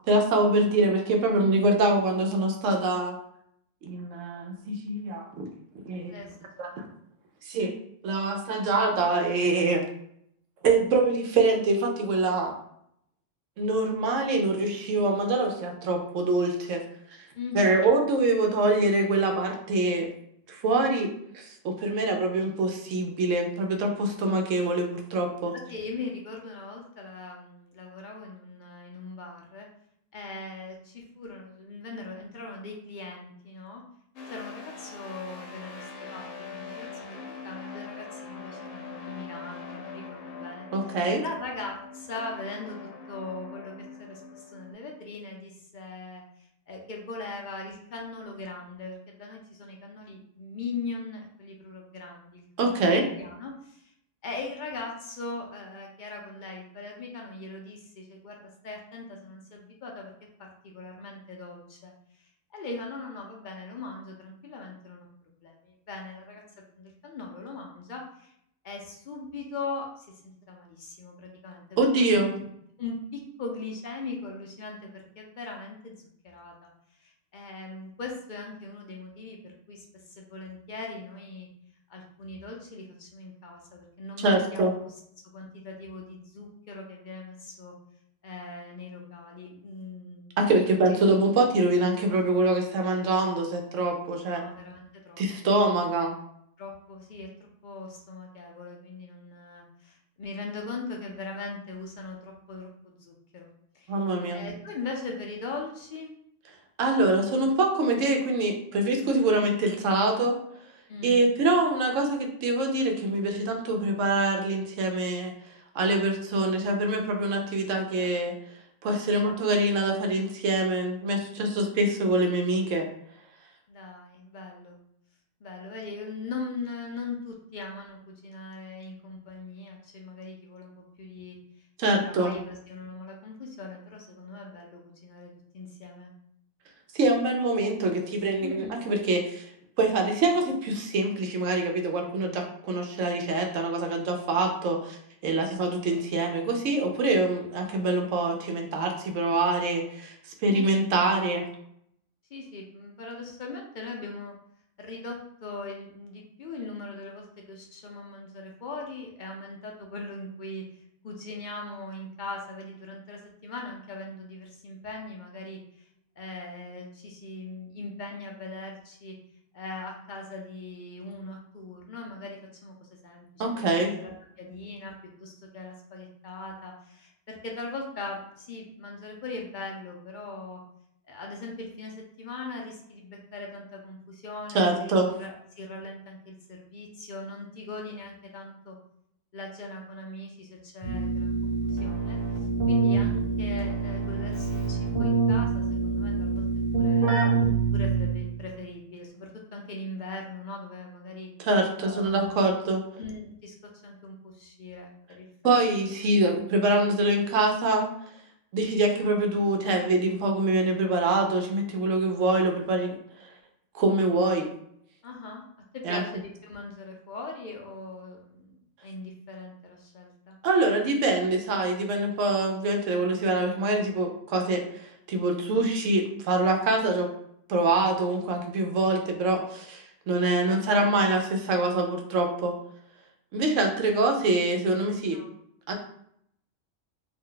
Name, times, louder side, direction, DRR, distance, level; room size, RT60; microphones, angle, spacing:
voice 1, 0.1-3.2 3.8-5.5 5.9-6.1 6.6-6.9 7.5-7.7 8.0-9.8 10.6-12.5 13.6-16.8 17.5-20.1 20.5-21.1 21.3-25.5 40.7-41.2 52.6-53.1 71.8-72.3 84.2-84.7 90.4-94.4 95.2-96.1 103.9-104.4 106.8-110.3 111.0-115.3 115.7-118.3 118.8-122.9 131.8-132.3 136.9-139.5 139.8-145.0 145.2-150.1 150.4-151.4 173.4-173.9 184.5-185.1 201.4-202.8 205.4-207.9 208.5-213.3 213.7-214.5 215.8-216.0 220.4-227.1 227.5-232.5 233.3-235.2 235.7-235.8, right 2 dB, 85° right, 3 dB, 1.0 m, -25 dB
voice 2, 6.1-6.8 8.7-9.0 17.3-17.9 25.5-29.7 30.1-33.8 34.3-43.7 44.0-52.8 53.1-53.9 54.2-60.1 60.4-61.9 62.5-65.1 65.4-66.4 66.8-68.3 68.6-70.1 70.5-72.4 72.8-76.7 77.0-81.5 81.9-84.9 85.3-87.7 88.2-90.3 90.8-91.0 94.4-95.2 96.6-106.2 110.9-111.2 117.9-118.1 119.2-119.4 121.6-121.8 123.7-124.8 125.4-131.4 131.8-136.1 138.4-138.7 145.4-145.6 150.5-150.6 152.3-154.3 154.8-165.9 166.2-169.1 169.5-174.9 175.2-180.6 181.0-188.8 189.3-192.2 192.7-196.4 196.8-197.2 197.7-201.3 201.8-202.5 203.0-203.5 203.8-205.9 215.0-215.4 215.7-220.4 234.8-235.3, left 3 dB, 60° left, 1 dB, 0.5 m, -40 dB
sound 1, 34.2-44.7, left 5 dB, 85° left, 1.0 m, -42 dB
Keyboard (musical), 190.8-198.4, right 5 dB, 30° right, 0.9 m, -26 dB
2.6 x 2.2 x 3.7 m, 0.70 s
omnidirectional pair, 1.3 m